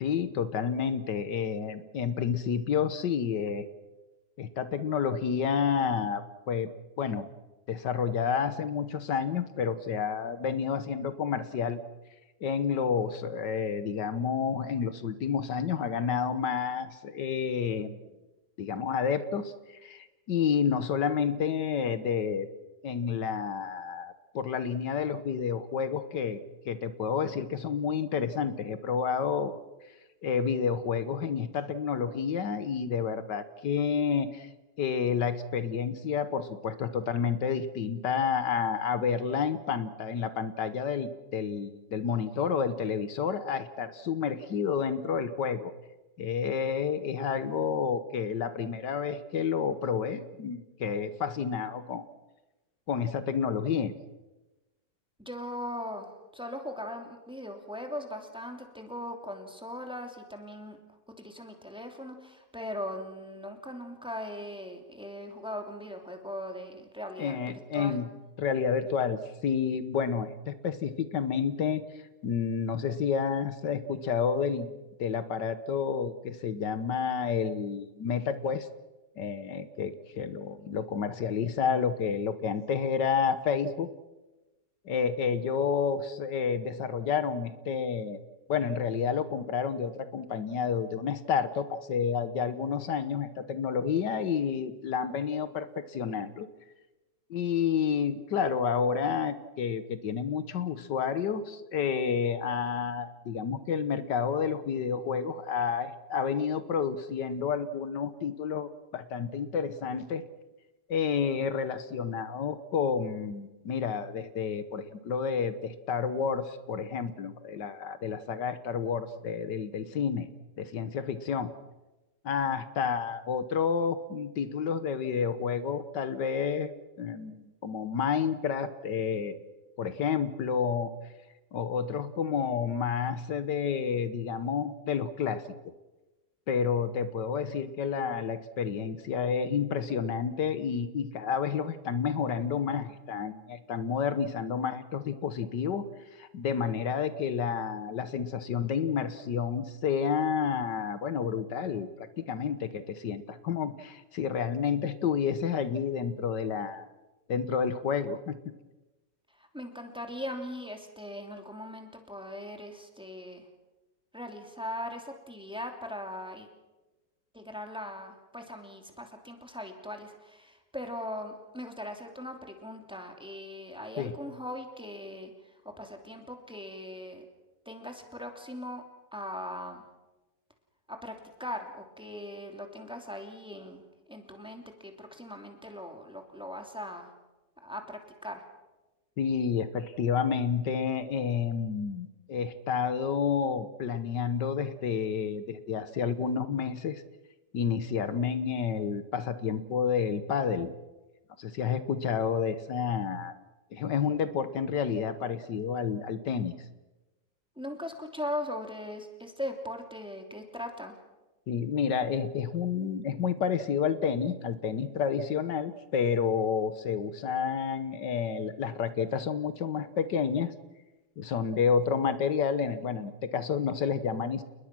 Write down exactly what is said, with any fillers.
Sí, totalmente. Eh, en principio, sí, eh, esta tecnología fue, bueno, desarrollada hace muchos años, pero se ha venido haciendo comercial en los, eh, digamos, en los últimos años. Ha ganado más, eh, digamos, adeptos y no solamente de, en la, por la línea de los videojuegos que, que te puedo decir que son muy interesantes. He probado eh, videojuegos en esta tecnología y de verdad que eh, la experiencia, por supuesto, es totalmente distinta a, a verla en panta- en la pantalla del, del, del monitor o del televisor a estar sumergido dentro del juego. Eh, es algo que la primera vez que lo probé, mm, quedé fascinado con, con esa tecnología. Yo suelo jugar videojuegos bastante, tengo consolas y también utilizo mi teléfono, pero nunca, nunca he, he jugado algún videojuego de realidad Eh, virtual. en realidad virtual, sí, bueno, este específicamente, mm, no sé si has escuchado del, del aparato que se llama el MetaQuest, eh, que, que lo, lo comercializa lo que, lo que antes era Facebook. Eh, ellos eh, desarrollaron este, bueno, en realidad lo compraron de otra compañía, de, de una startup hace ya algunos años esta tecnología y la han venido perfeccionando. Y claro, ahora que, que tiene muchos usuarios, eh, ha- digamos que el mercado de los videojuegos ha, ha venido produciendo algunos títulos bastante interesantes eh, relacionados con, mira, desde, por ejemplo, de, de Star Wars, por ejemplo, de la, de la saga de Star Wars, de- del, del cine, de ciencia ficción, hasta otros mm, títulos de videojuegos, tal vez em, como Minecraft, eh, por ejemplo, o otros como más eh, de, digamos, de los clásicos, pero te puedo decir que la, la experiencia es impresionante y, y cada vez los están mejorando más, están, están modernizando más estos dispositivos, de manera de que la, la sensación de inmersión sea, bueno, brutal, prácticamente, que te sientas como si realmente estuvieses allí dentro de la, dentro del juego. Me encantaría a mí este, en algún momento poder este, realizar esa actividad para integrarla pues, a mis pasatiempos habituales. Pero me gustaría hacerte una pregunta. Eh, ¿hay Sí. algún hobby que, o pasatiempo que tengas próximo a, a practicar o que lo tengas ahí en, en tu mente que próximamente lo, lo, lo vas a, a practicar? Sí, efectivamente, em, he estado planeando desde, desde hace algunos meses iniciarme en el pasatiempo del pádel. No sé si has escuchado de esa, es, es un deporte en realidad parecido al, al tenis. Nunca he escuchado sobre es- este deporte, ¿de qué trata? Sí, mira, es, es un, es muy parecido al tenis, al tenis tradicional, pero se usan, eh, las raquetas son mucho más pequeñas, son de otro material, en- bueno, en este caso no se les llama ni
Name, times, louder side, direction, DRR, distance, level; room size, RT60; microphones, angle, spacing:
voice 1, 0.0-3.7 4.4-6.7 7.0-7.3 7.7-11.8 12.4-18.0 18.6-22.5 22.8-26.4 26.6-29.6 30.2-34.5 34.8-45.7 46.2-52.0 52.9-53.9 67.2-68.1 68.4-71.8 72.2-74.7 75.0-78.7 79.2-83.9 84.8-88.2 88.5-96.5 97.3-110.2 110.9-120.3 120.6-121.5 122.2-126.7 127.0-127.4 127.6-129.4 129.8-130.9 131.5-135.4 136.5-145.9 146.2-156.9 157.3-158.4 174.0-174.1 189.2-197.0 197.5-200.7 201.4-203.4 203.7-206.5 211.5-220.5 221.2-224.4, left 7 dB, 80° left, 13 dB, 1.7 m, -30 dB
voice 2, 55.2-60.8 61.2-67.4 67.7-68.0 159.3-163.5 164.1-166.5 167.3-177.2 177.7-178.8 179.1-179.8 180.9-181.1 181.4-183.8 184.1-187.1 187.6-188.4 207.6-210.9, left 1 dB, 5° right, 4 dB, 2.8 m, -39 dB
29.0 x 21.0 x 6.1 m, 1.1 s
omnidirectional pair, 1.8 m